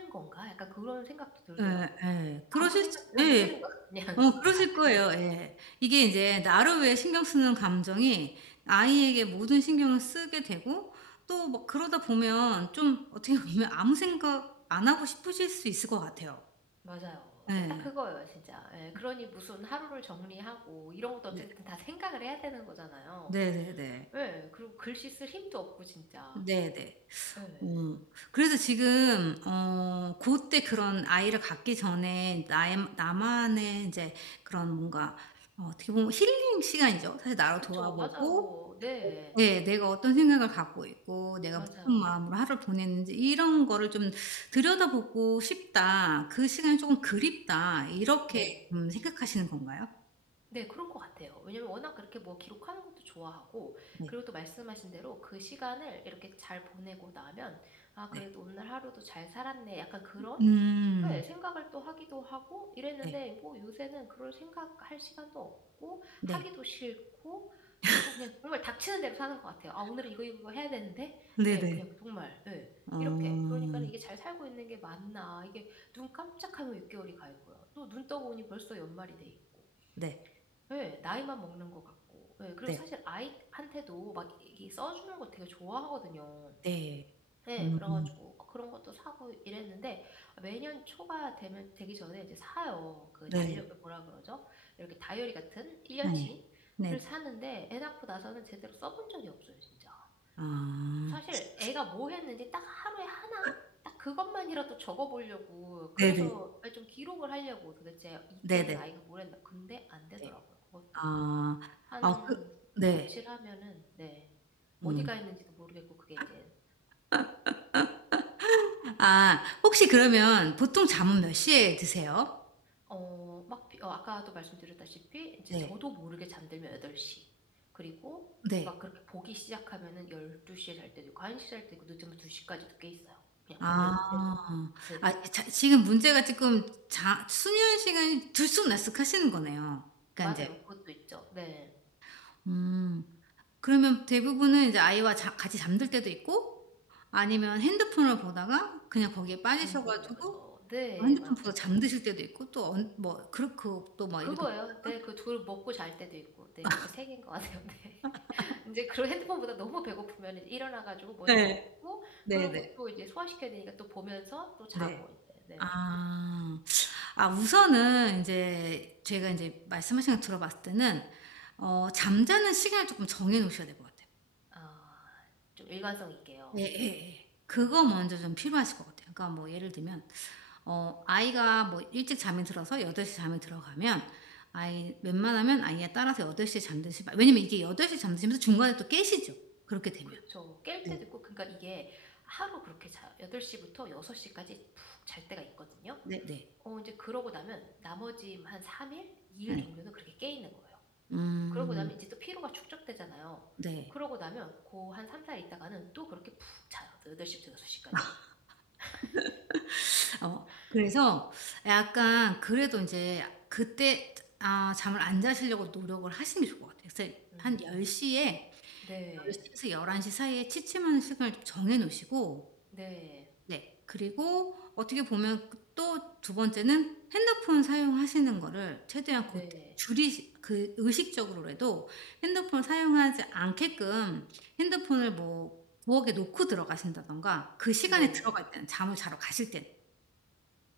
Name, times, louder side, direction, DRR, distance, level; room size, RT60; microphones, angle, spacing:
voice 1, 0.0-1.8 2.5-5.0 16.8-26.5 27.2-27.8 37.7-39.3 41.3-42.0 48.3-48.6 50.5-60.5 61.0-65.5 65.8-67.0 67.2-72.7 73.0-79.6 80.7-81.8 82.1-86.5 87.4-100.1 101.1-103.5 104.0-111.0 111.9-112.5 112.9-114.3 114.8-115.8 116.1-116.5 122.9-127.3 127.7-128.2 128.6-133.2 133.5-134.2 134.9-135.0 140.2-141.7 149.5-151.7 154.2-158.1 158.3-161.5 161.8-165.2 165.5-165.7 174.5-175.3 175.6-176.6 177.5-177.8 190.1-196.4 196.6-200.8 201.5-203.4 203.9-207.9 208.8-209.2 210.5-210.9 217.3-217.8 218.8-219.4 222.7-223.3 229.3-229.8 237.9-238.3, equal, 10° right, 4 dB, 2.2 m, -44 dB
voice 2, 1.6-2.9 3.1-3.5 4.2-14.4 14.7-16.4 17.5-17.8 23.3-24.0 26.3-35.3 35.6-38.4 39.0-49.9 54.0-54.1 58.1-58.2 60.4-61.2 63.0-63.1 66.2-66.4 67.8-68.2 71.4-71.8 72.9-73.9 80.0-80.1 82.7-82.8 86.6-87.0 87.6-88.1 93.3-93.6 96.0-96.2 96.8-97.0 100.4-101.2 103.4-103.5 106.0-106.3 108.4-108.8 110.2-110.3 110.9-111.7 112.0-112.4 112.8-113.1 114.8-115.1 116.2-116.3 117.1-122.3 125.5-125.7 128.4-128.7 133.6-136.6 136.9-139.8 140.2-140.5 142.0-143.0 143.6-146.4 146.9-150.3 151.0-152.3 152.5-154.3 156.6-156.9 161.3-161.6 162.3-162.6 164.8-164.9 165.6-173.9 176.5-177.2 177.5-178.7 179.2-189.3 189.7-190.2 190.9-191.0 196.1-196.4 199.5-199.6 201.1-201.9 203.6-203.9 207.9-208.1 209.1-214.0 214.4-217.1 217.4-218.9 219.3-222.4 223.5-223.6 223.9-225.4 225.8-226.9 227.1-229.2 229.8-234.2 234.6-235.5 235.9-238.1 238.3-239.6, right 4 dB, 55° right, 12 dB, 0.7 m, -29 dB
16.0 x 15.5 x 4.1 m, 0.71 s
head